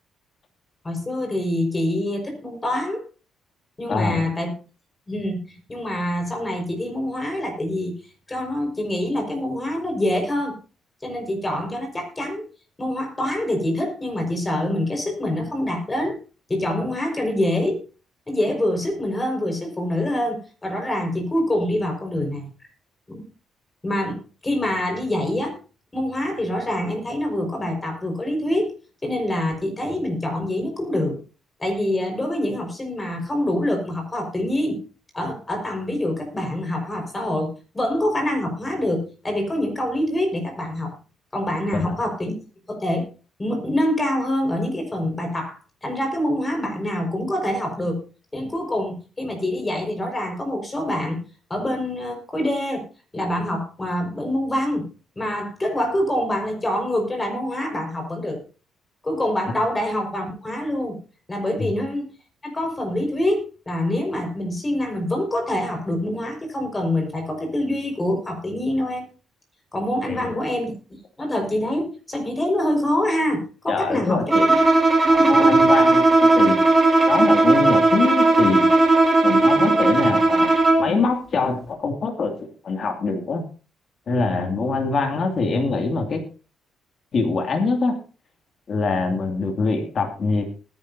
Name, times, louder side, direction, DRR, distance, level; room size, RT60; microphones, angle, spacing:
voice 1, 0.8-3.0 3.8-4.5 5.1-8.0 8.3-10.6 11.0-12.4 12.8-16.2 16.5-17.8 18.3-22.5 23.1-23.3 23.8-25.6 25.9-28.7 29.0-31.2 31.6-34.8 35.1-40.9 41.3-42.3 42.7-43.0 43.4-48.0 48.3-51.2 51.5-52.8 53.1-54.9 55.2-58.4 59.0-61.0 61.3-62.1 62.4-69.1 69.7-70.7 71.2-74.5 75.1-75.5, left 1 dB, 20° left, 4 dB, 5.4 m, -25 dB
voice 2, 3.9-4.3 41.7-42.0 61.6-61.7 70.1-70.4 73.7-74.5 75.3-76.7 77.1-78.7 79.2-80.5 80.8-83.4 84.1-86.2 87.1-88.0 88.7-90.4, left 4 dB, 50° left, 4 dB, 2.6 m, -24 dB
Bowed string instrument, 74.3-81.0, right 2 dB, 20° right, 2.9 m, -16 dB
19.5 x 10.5 x 2.8 m, 0.35 s
cardioid pair, 90°, 0 cm